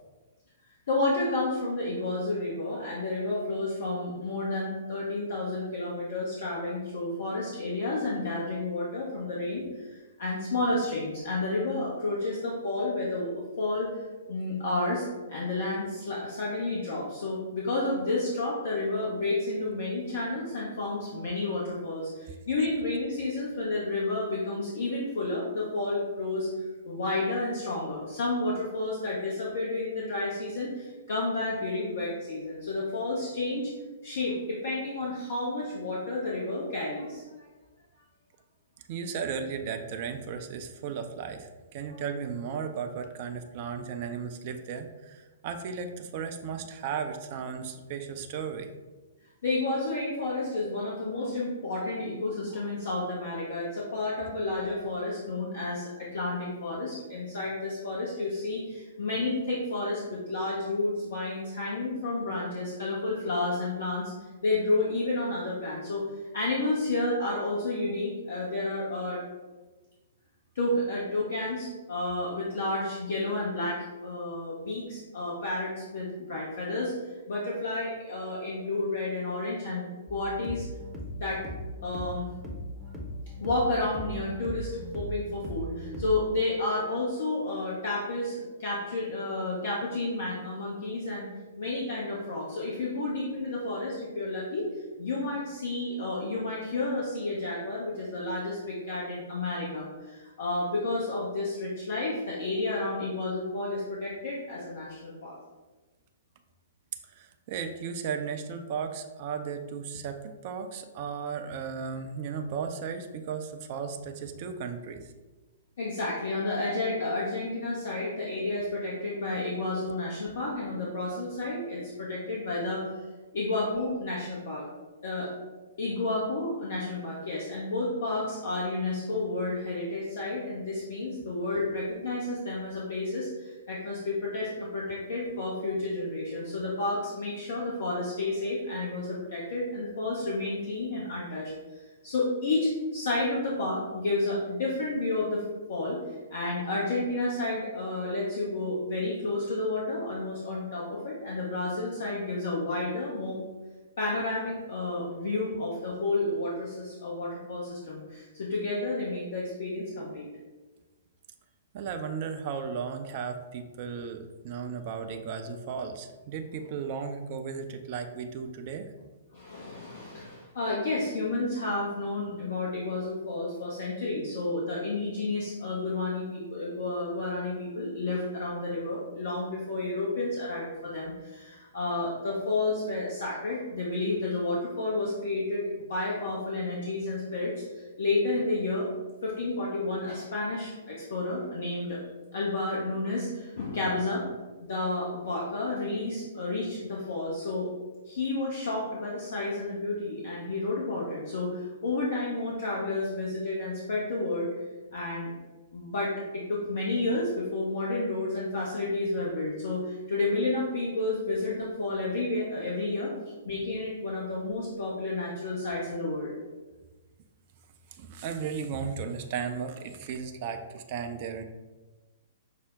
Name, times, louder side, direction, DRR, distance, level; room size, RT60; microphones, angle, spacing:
voice 1, 0.9-13.3 13.6-14.0 14.3-26.5 26.8-33.7 34.0-37.5 49.4-66.0 66.3-69.2 70.5-76.9 77.3-80.6 81.2-81.5 81.8-82.2 83.4-91.3 91.6-105.4 115.8-122.8 123.3-124.7 125.0-125.3 125.8-145.4 145.7-146.0 146.3-153.4 154.0-160.3 169.3-188.9 189.2-192.0 192.3-194.3 194.6-197.7 198.1-204.5 204.9-205.3 205.7-213.2 213.4-216.3, left 2 dB, 55° left, -4 dB, 0.7 m, -31 dB
voice 2, 38.9-48.7 107.1-115.1 161.7-168.9 217.9-221.4, right 6 dB, 40° right, 6 dB, 0.4 m, -35 dB
sound 1, 80.1-86.2, equal, 10° left, 0.8 m, -39 dB
5.7 x 2.1 x 3.6 m, 1.2 s
figure-of-eight pair, 115°, 0 cm